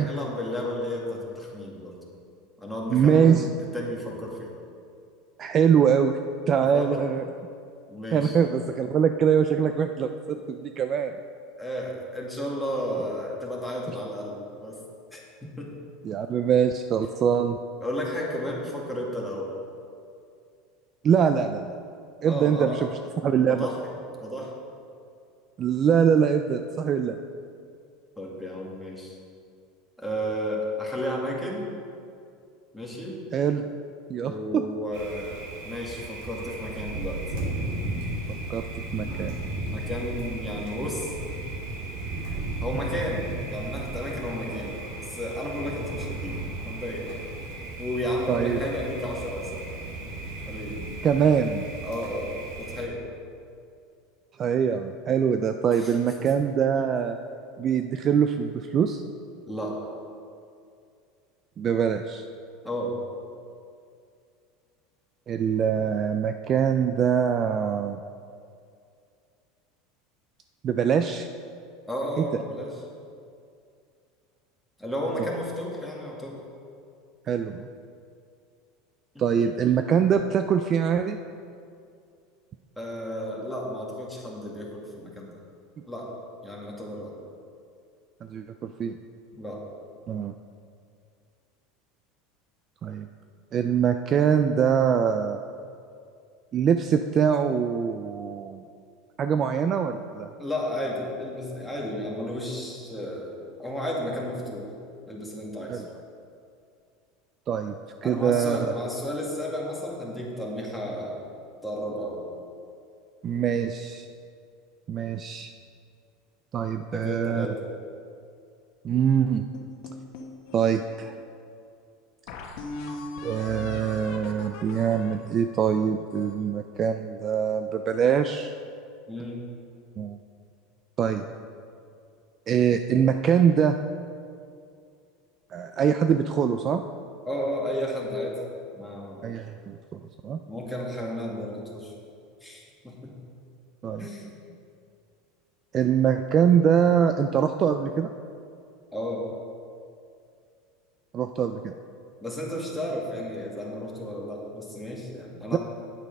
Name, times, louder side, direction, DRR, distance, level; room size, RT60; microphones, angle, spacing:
voice 1, 0.0-2.0 2.6-3.5 3.7-4.6 6.7-7.1 7.9-8.3 11.6-14.8 15.1-15.7 17.8-19.5 22.2-22.9 23.4-23.8 24.2-24.5 28.2-29.1 30.0-31.7 32.7-33.2 34.2-35.4 35.6-37.2 39.7-41.1 42.6-44.8 45.1-47.1 47.8-49.7 50.4-50.8 51.8-53.0 55.7-55.9 56.2-56.3 59.5-59.8 62.6-63.0 71.9-72.8 74.8-76.4 79.1-79.5 82.8-85.4 85.9-86.1 86.4-87.1 89.3-89.6 100.4-104.7 105.1-105.8 108.0-111.2 111.6-112.2 116.9-117.6 129.1-129.4 137.3-138.4 138.7-139.3 140.4-141.9 142.4-143.1 144.0-144.4 148.9-149.3 152.2-155.6, equal, ahead, -4 dB, 2.1 m, -33 dB
voice 2, 2.9-3.4 5.4-6.2 6.5-7.2 8.1-11.1 16.0-17.6 21.0-21.7 22.2-22.9 23.2-23.7 25.6-27.2 33.3-33.6 34.1-34.6 38.5-38.6 38.9-39.4 48.3-48.6 51.0-51.7 54.4-57.2 57.6-59.0 61.6-62.2 65.3-68.0 70.6-71.3 72.2-72.3 77.3-77.7 79.2-81.2 88.3-89.0 90.1-90.3 92.8-93.1 93.5-95.4 96.5-98.6 99.2-100.3 105.7-105.8 107.5-107.7 108.0-108.6 113.2-114.1 114.9-115.5 116.5-117.5 118.8-119.4 120.5-121.1 123.2-128.5 130.0-130.2 131.0-131.2 132.5-133.8 135.5-136.8 139.2-140.4 143.8-144.1 145.7-148.1 151.1-151.7 155.5-155.6, right 7 dB, 35° right, 8 dB, 0.4 m, -23 dB
Thunder, 34.9-52.8, right 2 dB, 70° right, 2.4 m, -35 dB
sound 1, 119.5-121.1 121.6-121.7 122.3-126.5, left 3 dB, 70° left, 1.3 m, -40 dB
9.2 x 8.0 x 5.3 m, 2.4 s
supercardioid pair, 135°, 0 cm